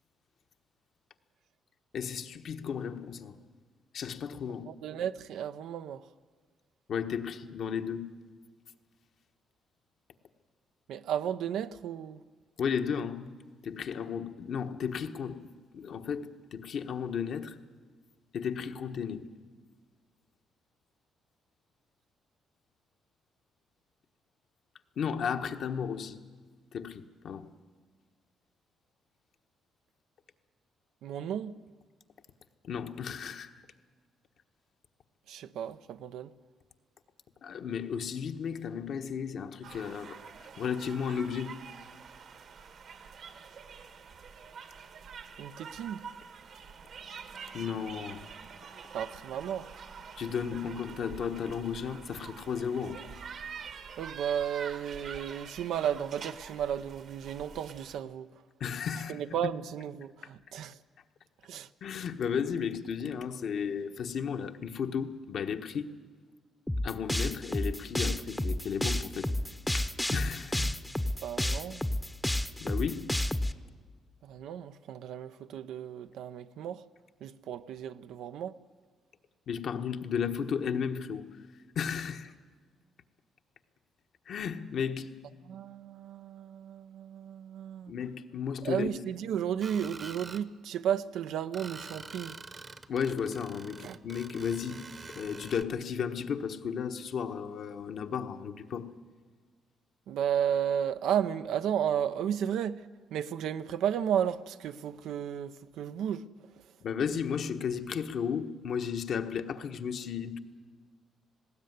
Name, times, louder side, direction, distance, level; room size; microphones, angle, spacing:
voice 1, 1.9-3.4 3.9-4.7 6.9-8.1 12.6-13.3 13.6-17.6 18.3-19.3 25.0-26.2 26.7-27.5 32.6-33.6 37.4-40.2 40.6-41.6 47.5-48.2 50.1-53.0 58.6-59.2 61.8-65.9 66.8-69.3 69.7-70.8 72.6-73.2 79.5-81.4 81.7-82.3 84.3-85.2 87.9-88.9 92.9-98.9 106.8-110.4, left 7 dB, 65° left, 1.2 m, -34 dB
voice 2, 4.7-6.1 10.9-12.2 31.0-31.6 35.3-36.3 45.4-46.1 48.9-49.7 54.0-58.3 59.1-60.8 61.4-61.7 71.2-71.8 74.2-76.8 77.2-78.5 85.4-87.9 88.6-92.4 93.8-94.0 100.1-106.3, right 9 dB, 80° right, 0.7 m, -33 dB
sound 1, 39.6-58.0, right 6 dB, 65° right, 1.6 m, -46 dB
sound 2, 66.7-73.5, left 1 dB, 5° left, 0.8 m, -30 dB
Screech, 89.6-90.4 91.5-95.6, right 4 dB, 35° right, 1.0 m, -46 dB
19.5 x 16.5 x 9.5 m
cardioid pair, 90°, 0 cm